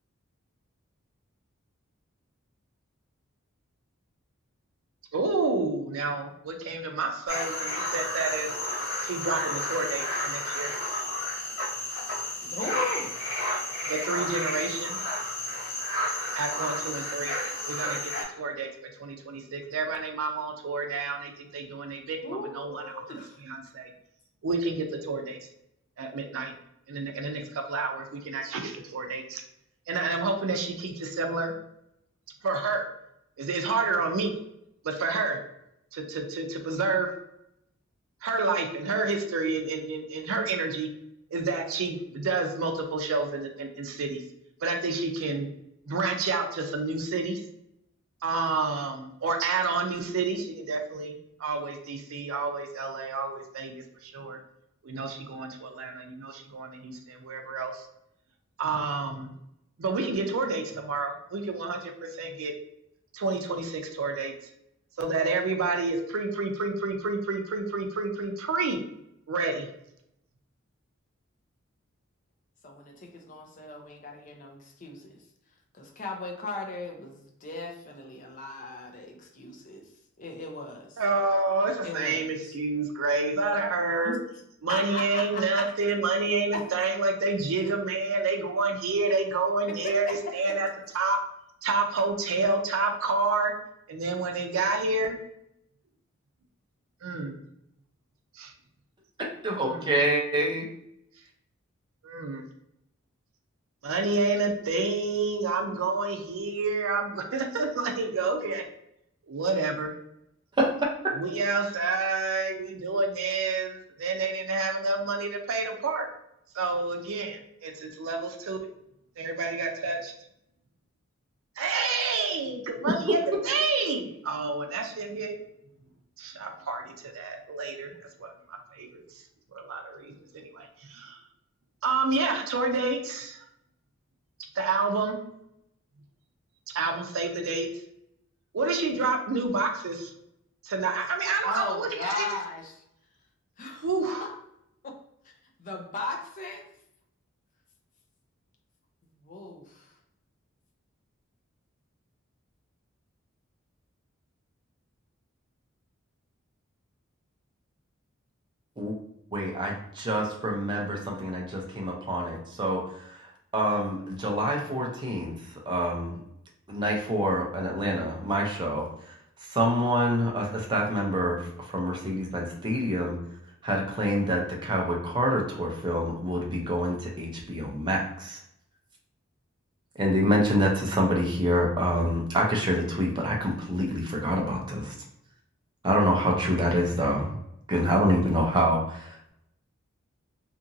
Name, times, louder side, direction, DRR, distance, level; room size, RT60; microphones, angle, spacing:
voice 1, 5.1-8.5 9.0-10.7 13.9-15.0 16.3-17.3 17.6-18.1 18.4-22.8 23.4-23.9 24.4-25.4 26.0-26.5 26.9-29.4 29.9-31.5 32.4-32.9 33.4-34.3 34.8-35.4 35.9-37.1 38.2-40.9 41.3-44.2 44.6-45.5 45.9-47.4 48.2-54.4 54.8-57.9 58.6-59.3 59.8-62.5 63.1-64.3 65.0-68.8 69.3-69.7 81.0-84.2 84.6-90.7 90.9-91.2 91.6-93.5 93.9-95.2 97.0-97.4 98.3-98.5 99.7-99.8 102.0-102.5 103.8-108.6 109.3-110.0 111.1-116.1 116.5-118.6 119.2-120.1 121.6-125.4 126.2-127.9 128.2-129.0 129.5-131.2 131.8-133.4 134.6-135.2 136.7-137.7 138.5-140.1 140.6-142.3 143.8-144.3, right 3 dB, 80° right, 5 dB, 0.5 m, -29 dB
sound 1, 7.3-18.2, left 1 dB, 70° left, 1.3 m, -32 dB
voice 2, 12.4-13.2 17.2-17.3 17.8-18.0 22.2-23.4 72.6-75.2 75.7-79.9 80.2-81.0 81.8-82.6 84.0-84.2 84.7-85.7 86.5-86.6 87.6-87.7 89.8-90.5 141.4-142.8 143.6-144.4 144.8-144.9 145.2-145.3 145.6-146.7 149.2-150.0, left 3 dB, 40° left, 2 dB, 0.5 m, -37 dB
voice 3, 99.2-100.7 110.6-110.7 158.8-158.9 159.3-165.3 165.7-166.2 166.7-168.9 169.5-173.2 173.6-178.4 180.0-184.9 185.8-187.3 187.7-189.3, equal, 20° right, 0 dB, 0.5 m, -26 dB
2.8 x 2.5 x 2.6 m, 0.77 s
head